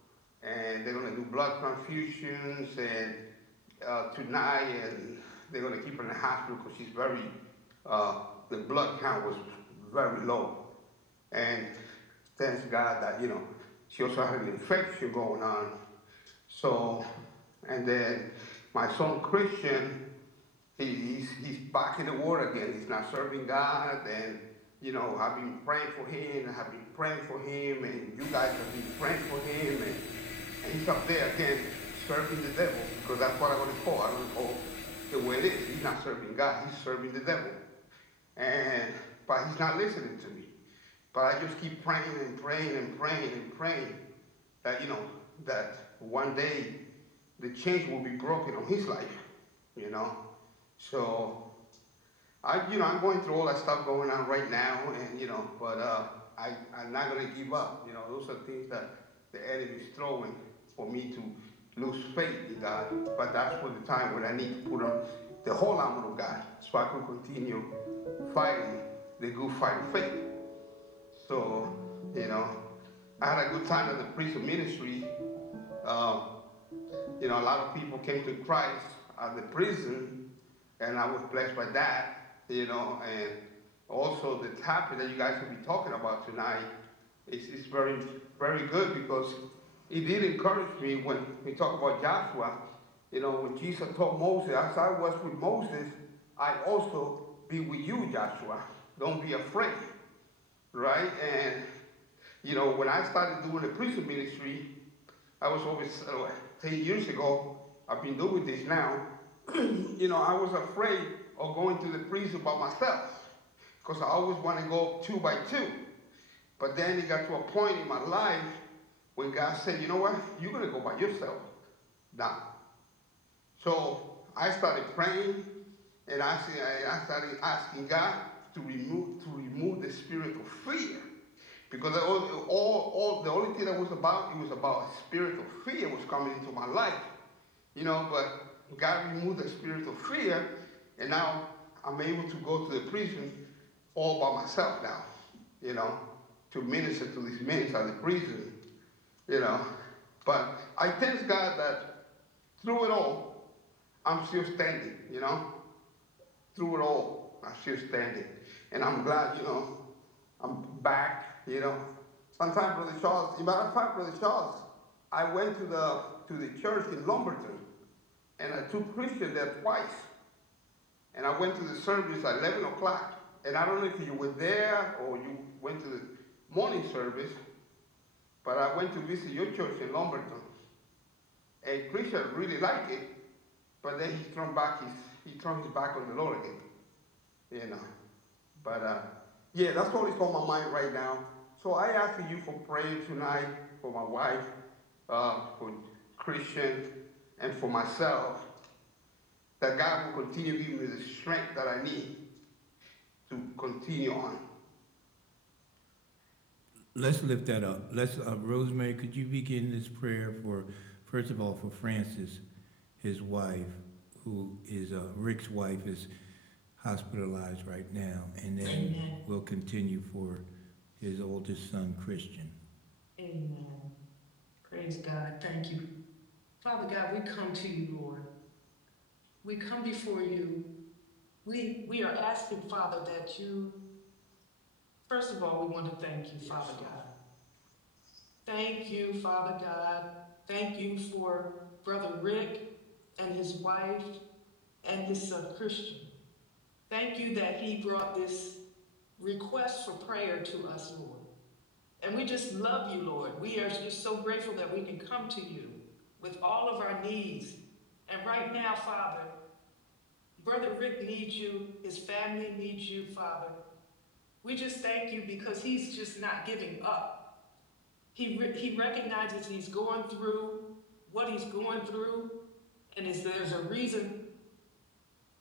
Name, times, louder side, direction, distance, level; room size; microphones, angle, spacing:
voice 1, 0.4-3.1 3.8-7.3 7.8-8.1 8.5-10.5 11.3-12.0 12.4-13.4 13.9-15.7 16.1-16.2 16.5-17.2 17.6-20.0 20.8-24.4 24.8-30.0 30.6-34.5 35.1-37.6 37.9-38.0 38.4-40.5 40.7-44.0 44.6-46.7 47.4-49.2 49.8-50.1 50.8-51.3 52.4-56.1 56.4-58.8 59.3-60.4 60.8-61.5 61.8-62.9 63.2-65.2 65.4-67.6 68.3-68.8 69.2-70.1 71.2-71.7 72.1-72.6 73.2-75.1 75.8-76.2 76.9-80.1 80.8-82.1 82.5-83.4 83.9-86.7 87.3-88.1 88.4-89.4 89.9-92.5 93.1-95.9 96.4-97.1 97.5-99.9 100.7-101.8 102.2-104.7 105.4-107.4 107.9-109.0 109.4-111.1 111.4-113.3 113.6-115.8 116.2-118.6 119.2-121.5 122.1-122.4 123.6-124.0 124.3-125.4 126.1-128.2 128.5-131.1 131.4-137.1 137.8-138.3 138.7-140.7 141.0-141.4 141.8-143.3 144.0-145.3 145.6-146.0 146.5-148.5 149.3-149.9 150.3-151.8 152.6-153.2 154.0-155.4 156.5-157.1 157.4-159.7 160.4-161.8 162.4-164.6 165.1-167.6 168.4-170.1 171.1-173.1 173.4-176.0 176.5-177.4 178.4-180.4 181.6-183.0 183.8-186.5 187.5-187.9 188.6-189.0 189.5-191.2 191.6-193.5 193.8-194.5 195.1-195.8 196.2-196.8 197.4-198.4 199.6-202.1 202.8-202.9 203.3-204.4 236.4-236.9, left 1 dB, 15° left, 0.8 m, -33 dB
sound 1, 28.2-35.9, left 4 dB, 50° left, 0.6 m, -42 dB
sound 2, 61.8-62.1 62.6-67.1 67.6-77.3, right 2 dB, 20° right, 0.6 m, -42 dB
voice 2, 206.7-212.4 213.0-213.8 214.1-219.0 219.3-220.4 221.0-222.6, right 4 dB, 55° right, 0.4 m, -35 dB
voice 3, 218.6-219.1 223.2-223.9 224.7-225.8 226.6-228.2 229.4-230.6 231.4-233.7 235.1-237.1 238.5-240.0 240.5-241.4 241.8-242.5 243.2-244.1 244.8-246.1 246.9-248.6 249.2-251.2 252.0-255.7 256.2-257.5 258.1-259.3 260.4-263.5 264.4-267.1 268.2-270.5 271.1-272.2 273.0-274.1, left 2 dB, 85° left, 1.5 m, -35 dB
7.8 x 3.3 x 6.1 m
head